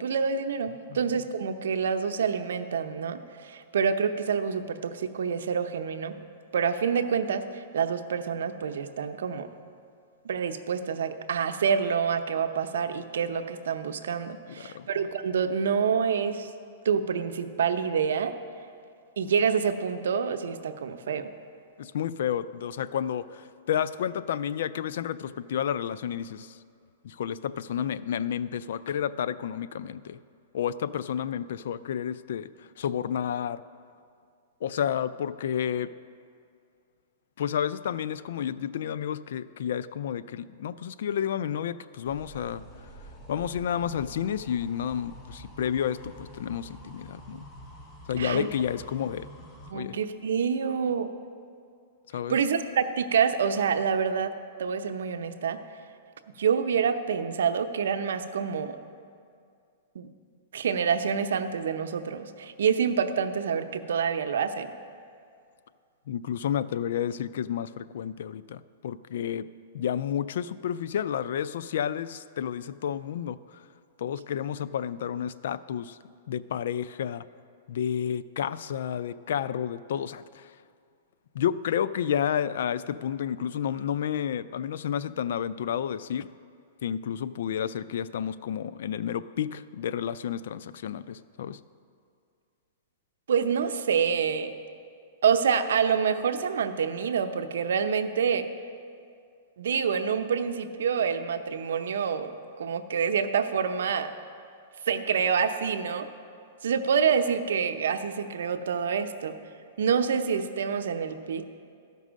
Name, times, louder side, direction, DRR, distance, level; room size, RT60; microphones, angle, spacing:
voice 1, 0.0-6.1 6.5-9.5 10.2-16.5 16.8-18.3 19.2-21.3 48.2-48.5 49.7-51.1 52.3-54.3 54.6-55.6 56.4-58.8 59.9-60.1 60.5-64.7 93.3-94.5 95.2-98.5 99.6-102.3 102.6-104.1 104.9-106.1 106.6-109.3 109.8-111.4, right 6 dB, 85° right, 8 dB, 0.6 m, -27 dB
voice 2, 14.6-14.9 21.8-26.6 27.0-30.2 30.5-33.6 34.6-35.9 37.4-42.6 43.3-47.5 48.1-49.3 49.7-50.0 52.1-52.4 66.1-69.5 69.7-73.7 74.0-76.0 76.3-77.2 77.7-80.6 81.3-86.3 86.8-91.6, left 9 dB, 65° left, 15 dB, 0.3 m, -31 dB
sound 1, 42.0-49.7, equal, 15° left, 1.0 m, -47 dB
13.5 x 5.4 x 6.2 m, 2.3 s
hypercardioid pair, 160°, 0 cm